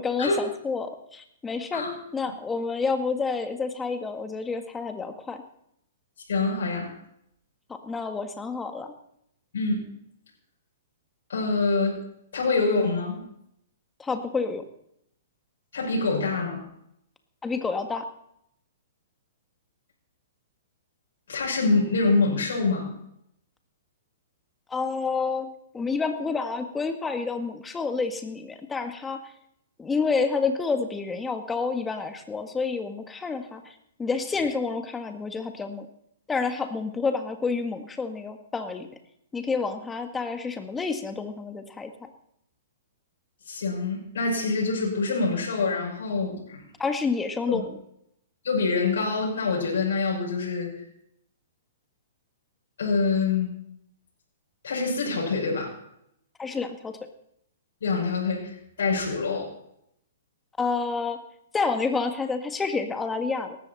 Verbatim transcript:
刚刚想错了，没事儿。那我们要不再再猜一个？我觉得这个猜的比较快。行，好呀。好，那我想好了，嗯，呃，它会游泳吗？它不会游泳，它比狗大吗？它比狗要大，它是那种猛兽吗？哦，我们一般不会把它规划于到猛兽的类型里面，但是它因为它的个子比人要高，一般来说，所以我们看着它，你在现实生活中看着它，你会觉得它比较猛，但是呢，它我们不会把它归于猛兽的那个范围里面。你可以往它大概是什么类型的动物上面再猜一猜。行，那其实就是不是猛兽，然后它是野生动物，又比人高，那我觉得那要不就是，嗯、它是四条腿对吧？它是两条腿。两条腿，袋鼠喽。呃，再往那个方向猜猜，它确实也是澳大利亚的。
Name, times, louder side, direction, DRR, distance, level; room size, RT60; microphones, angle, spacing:
voice 1, 0.0-1.8 2.1-5.4 7.8-8.9 14.0-14.6 17.4-18.0 24.7-25.5 25.7-29.2 29.8-33.7 34.0-35.9 36.3-38.9 39.3-42.1 46.8-47.7 56.4-56.9 60.6-61.2 61.5-63.6, left 4 dB, 10° left, 6 dB, 1.8 m, -29 dB
voice 2, 6.3-6.9 9.5-9.8 11.3-12.0 12.3-13.2 15.7-16.6 21.3-22.9 43.5-46.6 47.5-47.7 48.4-50.7 52.8-53.5 54.6-55.7 57.8-59.5, left 4 dB, 70° left, -2 dB, 5.9 m, -25 dB
18.0 x 14.0 x 4.3 m, 0.75 s
hypercardioid pair, 120°, 0 cm